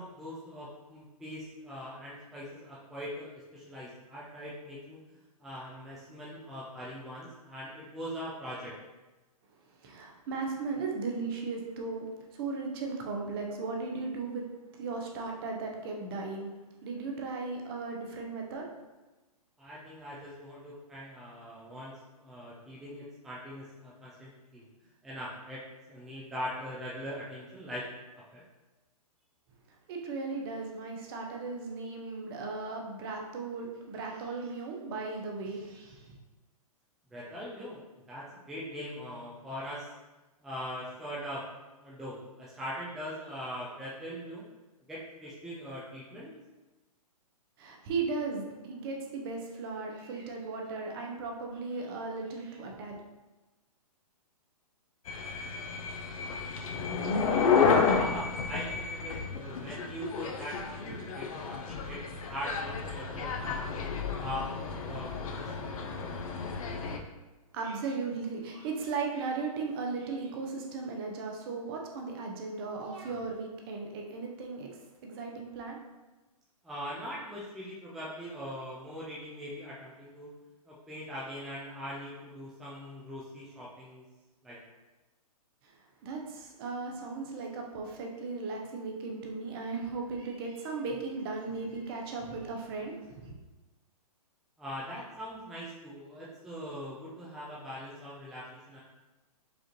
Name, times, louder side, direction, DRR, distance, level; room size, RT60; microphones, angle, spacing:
voice 1, 0.0-5.0 5.4-8.7 19.6-24.6 25.0-25.6 25.9-27.8 28.3-28.4 37.1-39.9 40.4-41.4 41.8-44.5 44.9-46.3 57.5-62.0 62.3-63.7 64.2-65.8 76.6-80.3 80.7-84.0 84.4-84.6 94.6-98.8, equal, ahead, -7 dB, 0.3 m, -41 dB
voice 2, 9.8-14.4 14.8-16.5 16.8-18.7 29.9-36.2 47.6-53.0 60.9-61.2 67.5-75.8 85.6-85.7 86.0-93.3, right 4 dB, 40° right, 1 dB, 0.7 m, -36 dB
sound 1, 55.1-67.0, left 5 dB, 60° left, 0.6 m, -31 dB
5.0 x 2.5 x 3.0 m, 1.1 s
hypercardioid pair, 140°, 20 cm